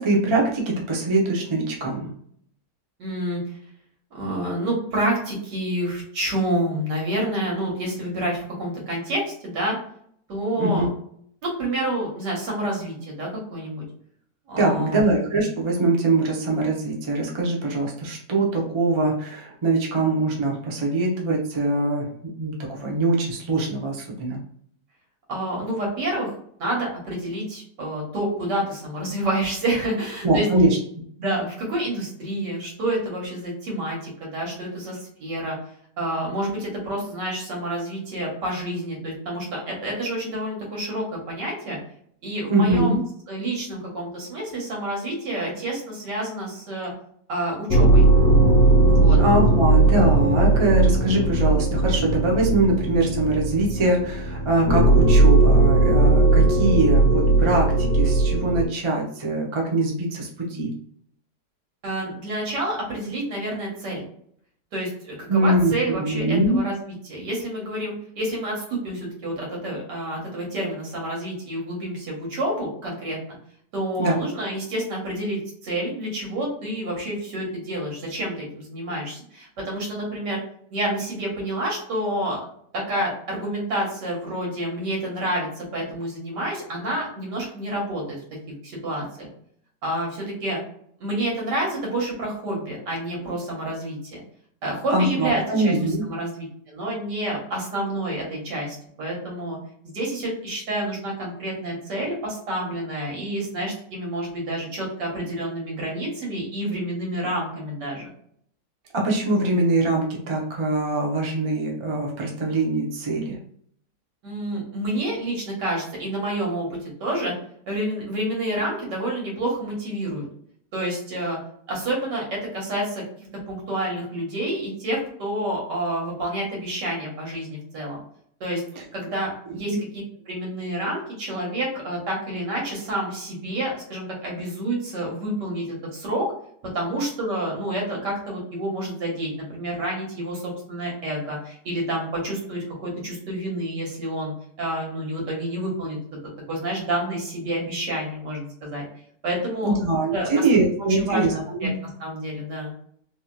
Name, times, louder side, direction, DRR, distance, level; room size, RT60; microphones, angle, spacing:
voice 1, 0.0-2.1 10.6-10.9 14.6-22.1 22.4-24.4 30.2-31.0 42.5-43.0 49.1-60.7 65.3-66.6 74.0-74.2 94.9-96.1 108.9-113.4 128.8-128.9 129.4-129.8 149.6-151.8, right 2 dB, 40° right, -1 dB, 0.4 m, -23 dB
voice 2, 3.0-3.4 4.1-9.8 10.3-10.9 11.4-13.8 14.5-15.1 25.3-26.3 26.6-30.5 31.2-35.6 36.0-41.8 42.2-43.0 43.3-46.9 47.3-48.1 48.9-49.2 61.8-64.0 64.7-73.2 73.7-80.4 80.7-82.4 82.7-88.0 88.6-89.3 89.8-90.6 91.0-94.2 94.6-95.8 96.0-99.6 99.8-108.1 114.2-117.3 117.7-120.2 120.7-121.4 121.7-123.0 123.5-128.0 128.4-128.6 128.9-129.8 130.3-136.3 136.7-144.3 144.6-146.0 146.5-148.8 149.2-149.7 150.1-150.4 150.9-151.7 152.0-152.7, right 1 dB, 75° right, -2 dB, 1.9 m, -28 dB
sound 1, 47.7-58.6, right 2 dB, 65° left, 0.8 m, -18 dB
3.5 x 2.8 x 2.3 m, 0.63 s
omnidirectional pair, 1.9 m